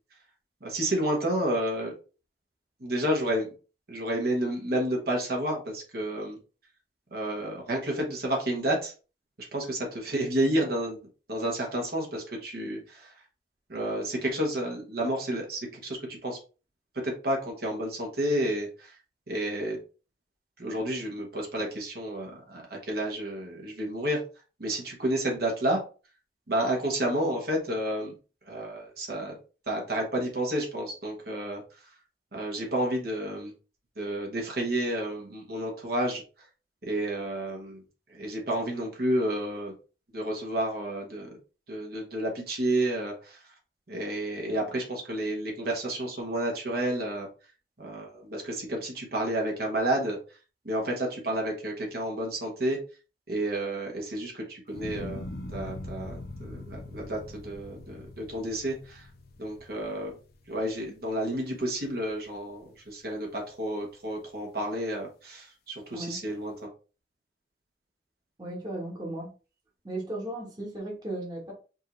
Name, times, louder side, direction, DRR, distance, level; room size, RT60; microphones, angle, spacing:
voice 1, 0.6-1.9 2.8-3.5 3.9-6.4 7.1-8.9 9.5-11.0 11.3-13.2 13.7-16.4 17.0-19.0 19.3-19.8 20.6-24.2 24.6-25.8 26.5-28.1 28.5-29.4 29.7-31.9 32.3-33.5 34.0-36.2 36.8-37.8 38.1-39.7 40.1-41.3 41.7-43.5 43.9-47.3 47.8-50.2 50.6-52.8 53.3-55.2 55.5-59.1 59.4-60.1 60.5-66.5, right 1 dB, 60° right, 0 dB, 1.3 m, -30 dB
sound 1, 54.7-61.1 61.5-62.1, left 2 dB, 60° left, 0.7 m, -42 dB
voice 2, 68.4-69.3 69.8-71.5, right 1 dB, 25° right, -2 dB, 1.3 m, -36 dB
5.3 x 2.7 x 3.1 m, 0.34 s
head